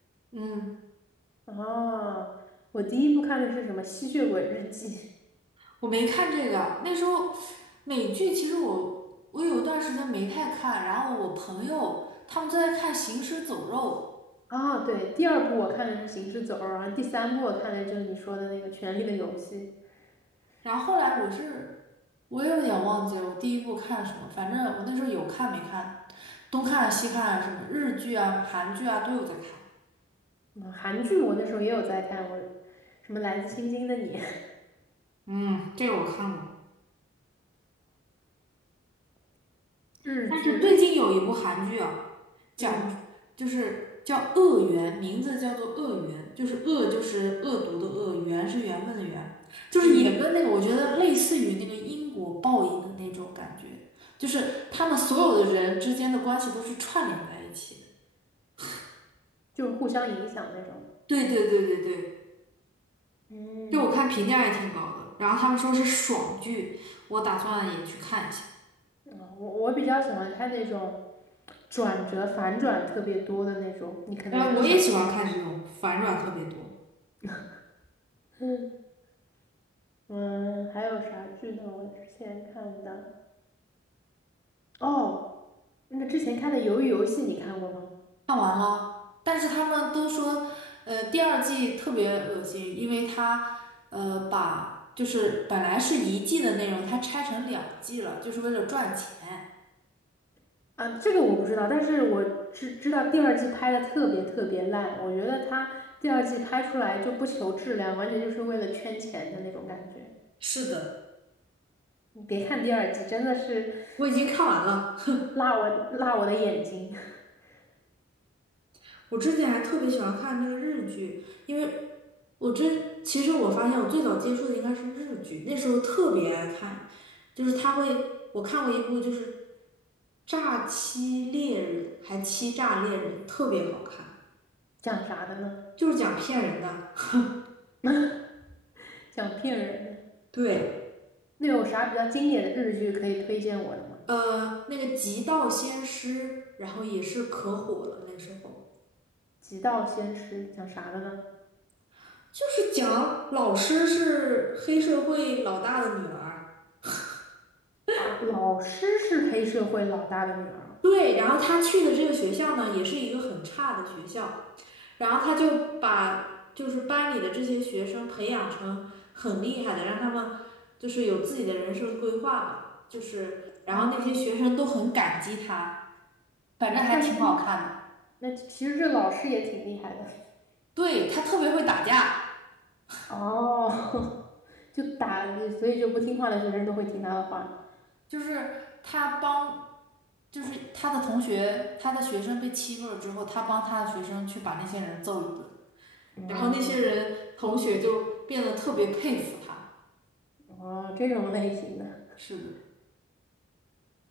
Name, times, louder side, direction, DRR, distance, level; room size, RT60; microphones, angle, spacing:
voice 1, 0.3-0.8 5.8-9.0 9.3-14.0 20.6-21.7 22.3-29.6 35.3-36.5 40.3-42.0 42.6-42.9 43.4-57.8 58.6-58.9 61.1-62.1 63.7-68.4 74.3-76.8 88.3-88.9 89.3-94.7 95.0-99.5 110.4-110.9 114.0-115.4 118.8-121.8 122.4-129.3 130.3-134.1 135.8-137.5 140.3-140.8 144.1-148.6 152.0-156.4 156.8-157.2 157.9-158.1 160.8-166.3 166.6-170.4 170.8-172.6 172.9-175.7 176.6-177.6 180.8-182.2 182.9-183.1 188.1-189.6 190.3-195.5 195.8-196.0 196.3-199.6 202.2-202.5, right 1 dB, 30° right, 2 dB, 3.5 m, -28 dB
voice 2, 1.5-2.3 2.7-5.0 14.5-19.8 30.6-32.5 33.1-34.4 40.0-40.8 42.6-42.9 49.8-50.1 59.6-60.8 63.3-63.9 69.1-71.0 71.7-74.7 75.1-75.2 77.2-77.6 78.4-78.7 80.1-81.9 82.2-83.1 84.8-85.2 85.9-87.9 100.8-110.1 112.1-114.0 115.4-117.2 134.8-135.7 137.8-138.2 138.8-140.0 141.4-144.0 149.5-151.3 158.0-160.7 173.7-174.2 176.9-177.3 178.2-180.2 183.1-184.2 184.5-187.5 196.2-196.7 200.5-202.0, equal, 15° left, 3 dB, 4.2 m, -29 dB
24.0 x 16.0 x 9.1 m, 0.93 s
head